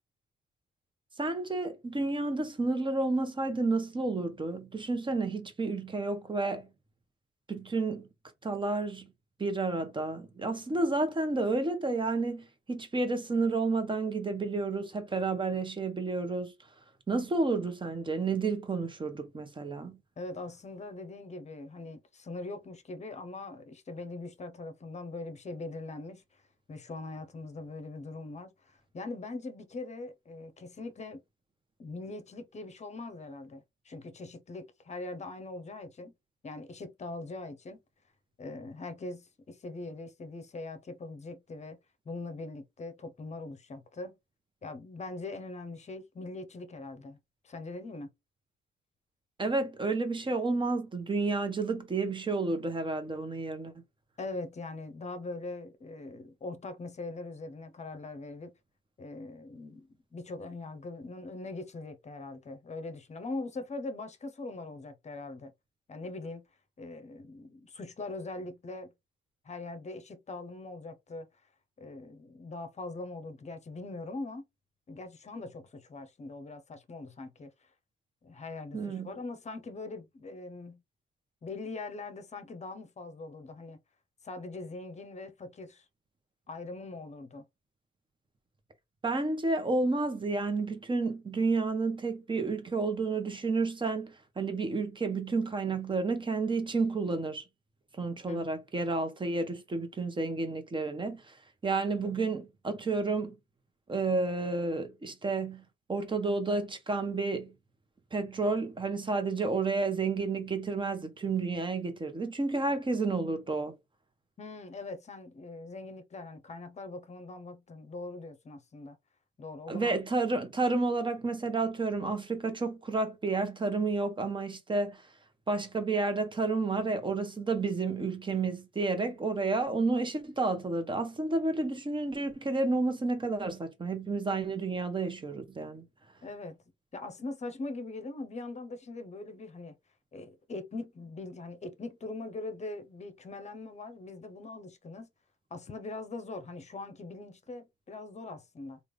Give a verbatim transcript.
Sence dünyada sınırlar olmasaydı nasıl olurdu? Düşünsene hiçbir ülke yok ve bütün kıtalar bir arada. Aslında zaten de öyle de yani hiçbir yere sınır olmadan gidebiliyoruz, hep beraber yaşayabiliyoruz. Nasıl olurdu sence? Ne dil konuşurduk mesela? Evet, aslında dediğin gibi hani sınır yokmuş gibi ama işte belli güçler tarafından böyle bir şey belirlenmiş ve şu an hayatımızda böyle bir durum var. Yani bence bir kere e, kesinlikle milliyetçilik diye bir şey olmaz herhalde. Çünkü çeşitlilik her yerde aynı olacağı için, yani eşit dağılacağı için e, herkes istediği yere istediği seyahat yapabilecekti ve bununla birlikte toplumlar oluşacaktı. Ya bence en önemli şey milliyetçilik herhalde. Sence de değil mi? Evet, öyle bir şey olmazdı. Dünyacılık diye bir şey olurdu herhalde onun yerine. Evet, yani daha böyle e, ortak meseleler üzerine kararlar verilip e, birçok ön yargının önüne geçilecekti herhalde. Öyle düşünüyorum ama bu sefer de başka sorunlar olacaktı herhalde. Yani ne bileyim, e, suçlar özellikle her yerde eşit dağılım mı olacaktı? E, Daha fazla mı olurdu? Gerçi bilmiyorum ama gerçi şu anda çok suç var, şimdi o biraz saçma oldu sanki. Her yerde suç Hmm. var ama sanki böyle belli yerlerde sanki daha mı fazla olurdu? Hani sadece zengin ve fakir ayrımı mı olurdu? Bence olmazdı yani bütün dünyanın tek bir ülke olduğunu düşünürsen hani bir ülke bütün kaynaklarını kendi için kullanır sonuç Hı olarak yeraltı, yerüstü bütün zenginliklerini. Yani bugün atıyorum eee, işte Orta Doğu'da çıkan bir petrol hani sadece oraya zenginlik getirmezdi, tüm dünyaya getirdi. Çünkü herkesin olurdu o. hı, evet, sen e, zenginlikler, hani kaynaklar bakımından baktın. Doğru diyorsun aslında. Doğru. O Ve zaman tar- tarım olarak mesela atıyorum Afrika çok kurak bir yer, tarımı yok ama işte başka bir yerde tarım var. E, orası da bizim ülkemiz diyerek oraya onu eşit dağıtılırdı. Aslında böyle düşününce ülkelerin olması ne kadar saçma. Hepimiz aynı dünyada yaşıyoruz yani. evet. Ya aslında saçma gibi geliyor ama bir yandan da şimdi böyle bir hani e, etnik bil hani etnik duruma göre de bir kümelenme var. Biz de buna alışkınız. Aslında biraz da zor. Hani şu anki bilinçle biraz zor aslında.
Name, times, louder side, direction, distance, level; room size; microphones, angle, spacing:
voice 1, 1.2-6.7 7.5-8.1 8.4-9.1 9.4-16.5 17.1-20.0 49.4-53.7 78.7-79.1 89.0-97.4 97.9-101.3 101.6-103.3 103.9-105.6 105.9-107.5 108.1-113.7 119.7-125.0 125.5-135.8, right 3 dB, 25° right, 1.1 m, -31 dB
voice 2, 20.2-26.4 26.7-31.2 31.8-36.1 36.4-37.8 38.4-41.8 42.0-44.2 44.6-47.2 47.4-48.1 54.2-58.5 59.0-65.5 65.9-66.4 66.8-68.9 69.4-71.3 71.8-74.4 74.9-77.7 78.2-80.8 81.4-83.8 84.2-85.8 86.5-87.5 98.3-98.5 114.4-119.0 119.4-120.0 136.2-136.6 136.9-139.8 140.1-145.1 145.5-148.8, left 2 dB, 35° left, 0.9 m, -42 dB
3.5 x 2.5 x 3.3 m
cardioid pair, 90°, 20 cm